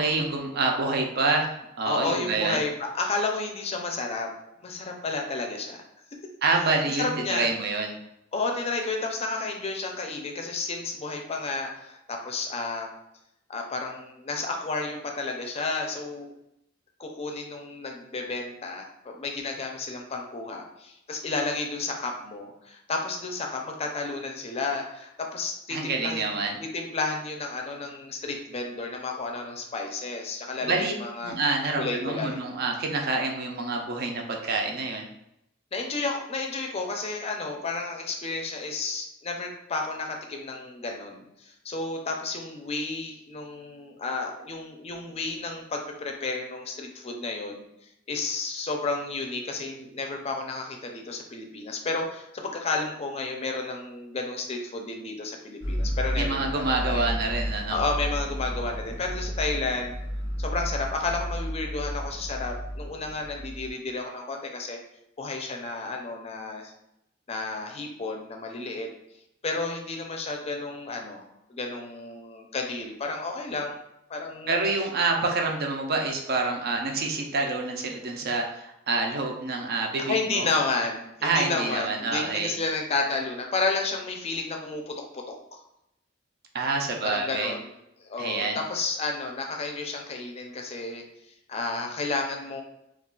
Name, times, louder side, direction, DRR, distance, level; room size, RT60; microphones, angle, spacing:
voice 1, 0.0-1.5 1.8-2.6 6.4-7.9 25.7-26.6 30.6-30.9 31.2-35.1 56.2-57.8 74.5-80.5 81.2-82.5 86.5-87.5 88.2-88.6, right 3 dB, 55° right, 2 dB, 0.5 m, -27 dB
voice 2, 1.9-4.3 4.6-5.8 6.9-7.5 8.3-12.9 13.5-16.3 17.0-31.4 31.8-32.4 35.7-47.6 48.1-57.1 57.7-59.9 60.4-64.8 65.2-66.7 67.3-68.9 69.4-71.2 71.5-73.8 74.1-74.6 80.0-85.6 87.0-87.7 88.0-91.0 91.5-92.6, left 3 dB, 30° left, 2 dB, 0.5 m, -32 dB
sound 1, 55.6-63.7, equal, 80° right, 1.1 m, -32 dB
2.3 x 2.3 x 3.7 m, 0.81 s
head